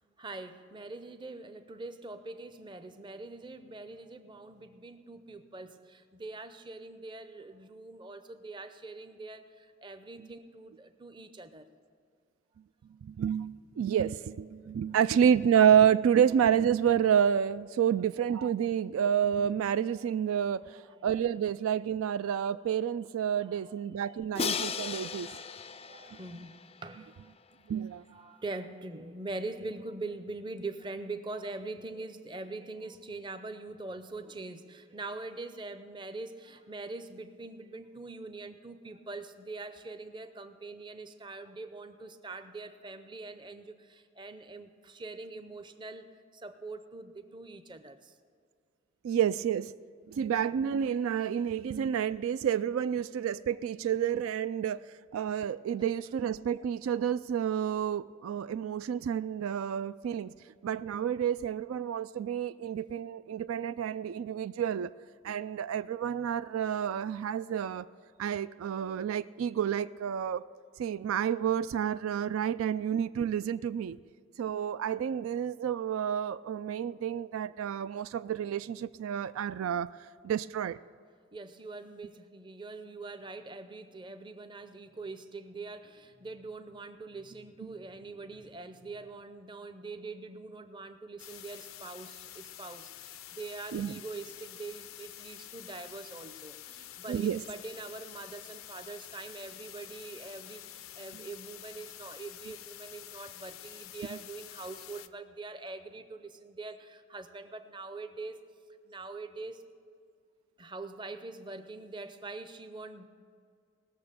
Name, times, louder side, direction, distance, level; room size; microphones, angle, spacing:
voice 1, 0.2-11.7 20.7-21.0 22.0-22.1 23.4-24.2 25.9-26.5 26.8-27.3 28.1-46.1 46.3-48.1 81.3-108.4 108.8-109.6 110.6-113.1, right 3 dB, 20° right, 0.6 m, -43 dB
voice 2, 13.0-25.3 27.7-28.0 49.0-49.7 50.1-54.8 55.1-60.3 60.6-64.9 65.2-67.9 68.2-70.4 70.8-74.0 74.4-79.9 80.2-80.8 87.6-87.7 93.7-94.0 97.1-97.4, right 8 dB, 85° right, 0.3 m, -29 dB
Crash cymbal, 24.4-27.3, left 6 dB, 30° left, 0.3 m, -36 dB
sound 1, 91.2-105.1, left 12 dB, 85° left, 0.5 m, -48 dB
18.5 x 6.8 x 6.7 m
head